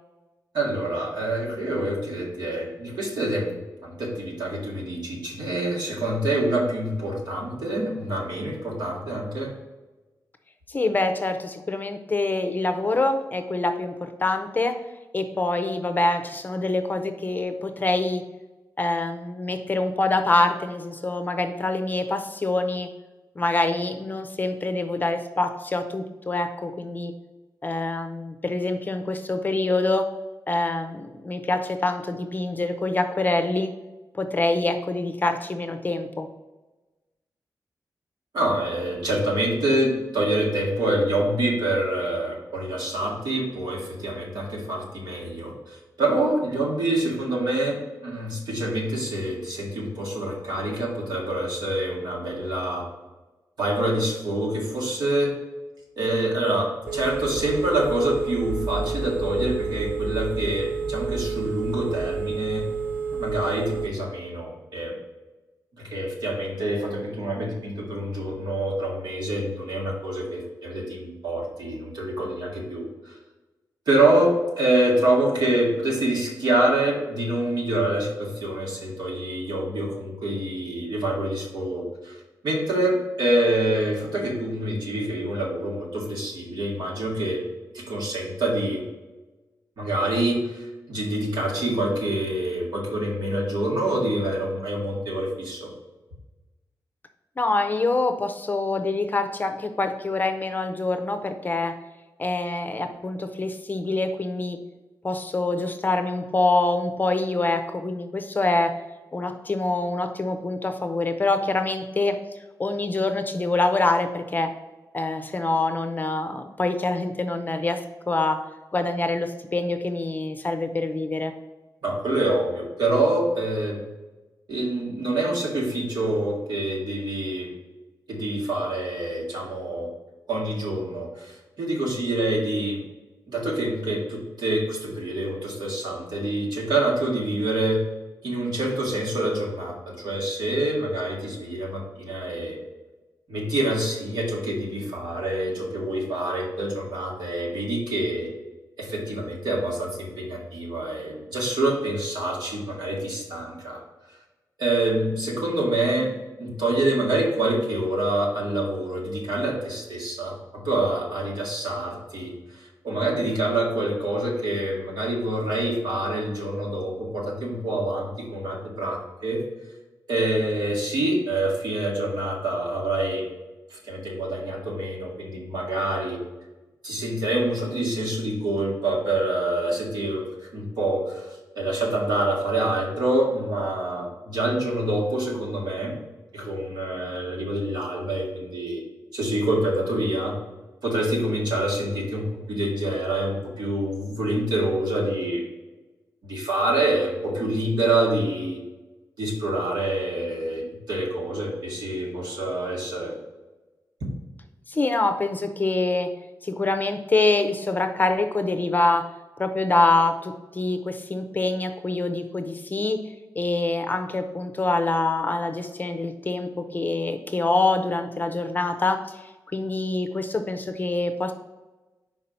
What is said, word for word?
Allora, ehm, io volevo chiederti è, di queste le tante attività che tu mi dici, ce n'è secondo te una più importante, una meno importante anche? Sì, beh, certo, sicuramente il lavoro è quella più importante e poi, vabbè, ci sono delle cose che potrei, ehm, mettere un po' da parte, nel senso, magari tra le mie passioni, magari non sempre devo dare spazio a tutto, ecco. Quindi, ehm, per esempio in questo periodo, ehm, mi piace tanto dipingere con gli acquerelli, potrei, ecco, dedicarci meno tempo. No, ehm, certamente togliere tempo agli hobby per eh, un po' rilassarti può effettivamente anche farti meglio. Però gli hobby secondo me, mhmm, specialmente se ti senti un po' sovraccarica, potrebbero essere una bella valvola di sfogo che forse ehm, allora certo sempre la cosa più facile da togliere perché è quella che diciamo che sul lungo termine magari ti pesa meno, ehm perché effettivamente il fatto che tu non abbia dipinto per un giorno tra un mese non è una cosa che effettivamente ti importi, non te lo ricordi neanche più. Però, ehm, trovo che potresti rischiare di non migliorare la situazione se togli gli hobby o comunque i le valvole di sfogo. Mentre, ehm, il fatto è che tu mi dicevi che avevi un lavoro molto flessibile, immagino che ti consenta di magari gi dedicarci qualche qualche ora in meno al giorno o devi avere un hai un monte ore fisso? No, io posso dedicarci anche qualche ora in meno al giorno perché è è appunto flessibile, quindi posso giostrarmi un po' un po' io, ecco. Quindi questo è un ottimo un ottimo punto a favore. Però chiaramente ogni giorno ci devo lavorare perché, ehm, se no non poi chiaramente non riesco a guadagnare lo stipendio che mi serve per vivere. No, quello è ovvio, però, ehm, ehm, non è un sacrificio che devi che devi fare, diciamo, ogni giorno. Io ti consiglierei di dato che comunque tutte questo periodo è molto stressante, di cercare un attimo di vivere in un certo senso la giornata, cioè se magari ti svegli la mattina e metti in rassegna ciò che devi fare, ciò che vuoi fare in quella giornata e vedi che effettivamente è abbastanza impegnativa e già solo a pensarci magari ti stanca. Ehm, secondo me, mhmm, togliere magari qualche ora al lavoro, dedicarla a te stessa, proprio a a rilassarti, o magari dedicarla a qualcosa che magari vorrei fare il giorno dopo, portarti un po' avanti con altre pratiche. Ehm, sì, ehm, a fine della giornata avrai effettivamente guadagnato meno, quindi magari ti sentirai una sorta di senso di colpa per eh, esserti un po', ehm, lasciata andare a fare altro, ma già il giorno dopo secondo me, e con eh, l'arrivo dell'alba e quindi il senso di colpa è andato via, potresti cominciare a sentirti un po' più leggera e un po' più volenterosa di di fare, e un po' più libera di di esplorare tutte le cose che pensi possa essere. Sì, no, penso che sicuramente il sovraccarico deriva proprio da tutti questi impegni a cui io dico di sì e anche appunto alla, alla gestione del tempo che, che ho durante la giornata. Quindi questo penso che possa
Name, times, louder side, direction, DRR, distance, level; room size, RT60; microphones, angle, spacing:
voice 1, 0.5-3.5 3.8-9.5 38.3-47.8 48.0-52.8 53.6-55.3 56.0-62.7 63.2-65.0 65.8-73.2 73.9-87.4 87.7-88.8 89.8-95.7 121.8-123.8 124.5-127.5 128.1-129.9 130.3-132.8 133.3-137.8 138.2-142.6 143.3-148.3 148.8-153.8 154.6-156.1 156.4-169.4 170.1-173.2 173.7-176.2 176.8-180.3 180.5-181.3 181.6-185.9 186.3-188.8 189.1-190.3 190.8-195.4 196.2-198.6 199.2-200.6 200.9-203.1, right 1 dB, 80° right, -2 dB, 1.9 m, -26 dB
voice 2, 10.7-14.7 15.1-18.2 18.8-22.9 23.4-27.1 27.6-30.0 30.5-33.7 34.1-36.3 97.4-101.7 102.2-104.6 105.0-108.7 109.1-112.2 112.6-114.5 114.9-117.8 118.1-118.4 118.7-121.3 204.7-206.1 206.4-209.1 209.4-213.0 213.4-221.3, left 2 dB, 25° left, 7 dB, 0.5 m, -25 dB
Telephone, 56.9-63.9, right 5 dB, 30° right, 0.5 m, -29 dB
5.4 x 4.7 x 4.3 m, 1.1 s
wide cardioid pair, 170°, 7 cm